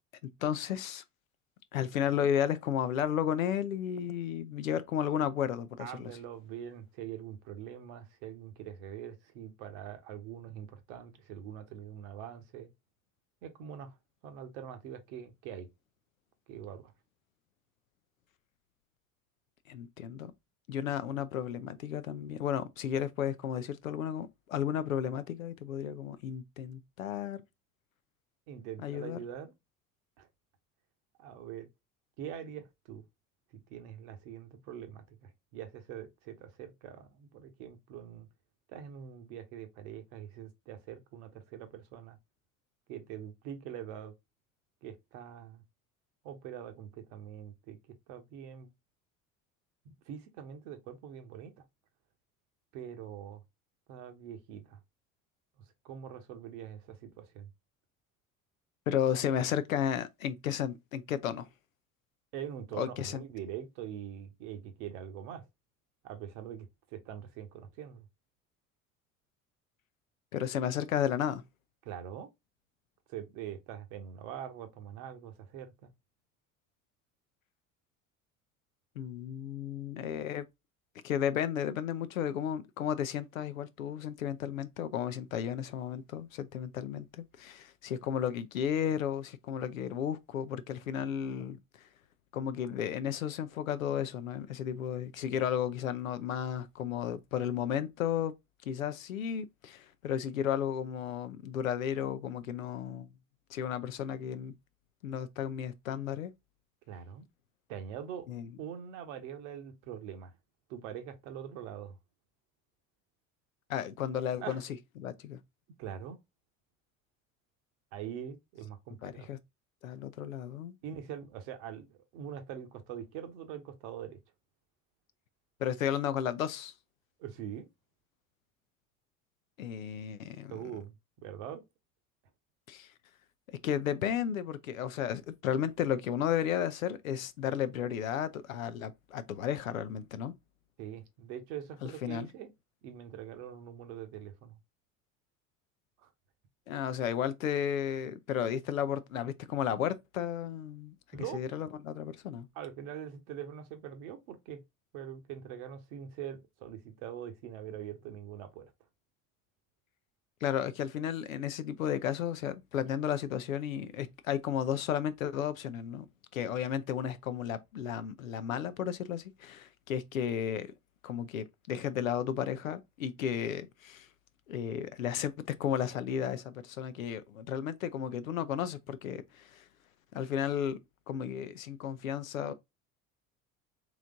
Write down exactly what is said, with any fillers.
Entonces, al final lo ideal es como hablarlo con él y llegar como a algún acuerdo, por decirlo así. Háblenlo, ven si hay algún problema, si alguien quiere ceder, si para algunos es importante, si alguno ha tenido un avance. Es como una, son alternativas que, que hay que evaluar. Entiendo. Y una, una problemática también. Bueno, si quieres puedes como decirte alguna, como- alguna problemática y te podría como intentar Intentar ayudar. ayudar. A ver, ¿qué harías tú si tienes la siguiente problemática? Ya se, se, se te acerca, por ejemplo, en- estás en un viaje de pareja y se te acerca una tercera persona que te duplique la edad, que está operada completamente, que está bien físicamente de cuerpo, bien bonita, pero está viejita. Entonces, ¿cómo resolverías esa situación? Pero se me acerca en qué, sen- en qué tono. En un O en tono qué muy sentido. directo y, y que quiere algo más, a pesar de que se están recién conociendo. Pero se me acerca de la nada. Claro, se, eh, estás en una barra, toman algo, se acerca. Mm, eh, es que depende, depende mucho de cómo, cómo te sientas igual tú sentimentalmente o cómo me sienta yo en ese momento sentimentalmente. Si es como lo que quiero, si es como lo que busco, porque al final como que de- en eso se enfoca todo eso, ¿no? En ese tipo de... Si quiero algo quizás no más como por el momento, quizás sí, pero si quiero algo como duradero, como que no... Si es una persona que no está en mis estándares. Claro. Te añado eh, una variable del problema. Tu pareja está al otro lado. ah, cuando la Ah, conocí, la chica. claro, ahí es más Mi pareja complicado. está al otro lado. Inicial, o sea, al, una está al costado izquierdo, otra al costado derecho. Pero estoy hablando con las dos. Sí, Eh, tú, ¿verdad? es que depende, porque, o sea, realmente lo que uno debería de hacer es darle prioridad a tu, a la- a tu pareja realmente, ¿no? Sí, de hecho eso Al fue lo que final. hice y me entregaron un número de teléfono. Ah, o sea, igual te... Pero diste la, opor- abriste como la puerta a que se No, diera lo con la otra persona. al final el teléfono se perdió porque fue el que entregaron sin ser solicitado y sin haber abierto ninguna puerta. Claro, es que al final en ese tipo de casos, o sea, planteando la situación y es- hay como dos, solamente dos opciones, ¿no? Que obviamente una es como la, la, la mala, por decirlo así, que es que como que dejes de lado a tu pareja y que eh, le aceptes como la salida a esa persona que realmente como que tú no conoces, porque al final como que sin confianza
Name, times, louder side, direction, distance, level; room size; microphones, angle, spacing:
voice 1, 0.2-1.0 1.7-6.1 19.7-20.3 20.7-27.4 28.8-29.2 58.9-61.5 62.8-63.2 70.3-71.4 79.0-80.4 81.0-91.6 92.3-98.3 98.7-103.1 103.5-104.5 105.0-106.3 108.3-108.5 113.7-114.6 115.0-115.4 119.0-119.4 119.8-120.7 125.6-126.7 129.6-130.6 132.7-132.9 133.6-140.3 141.8-142.3 146.7-152.5 160.4-166.1 166.3-170.7 171.0-174.1 174.5-179.6 180.1-180.8 181.1-182.5, left 9 dB, 80° left, 0.6 m, -33 dB
voice 2, 5.8-12.7 13.4-13.9 14.2-15.7 16.5-16.9 28.5-29.5 30.2-30.3 31.2-31.7 32.2-33.0 33.7-38.3 38.7-42.2 42.9-44.1 44.8-45.6 46.2-47.8 48.1-48.7 49.8-51.5 52.7-53.4 53.9-54.8 55.8-57.5 62.3-65.5 66.0-66.7 66.9-68.1 71.8-72.3 73.1-75.9 106.9-107.3 107.7-108.3 108.6-110.3 110.7-112.0 114.4-114.6 115.8-116.2 117.9-119.3 120.8-124.2 127.2-127.7 130.5-131.6 140.8-142.5 142.8-144.6 146.0-146.1 151.1-151.4 152.5-154.6 154.9-158.7, right 9 dB, 60° right, 1.1 m, -43 dB
4.0 x 3.1 x 3.6 m
figure-of-eight pair, 65°, 40 cm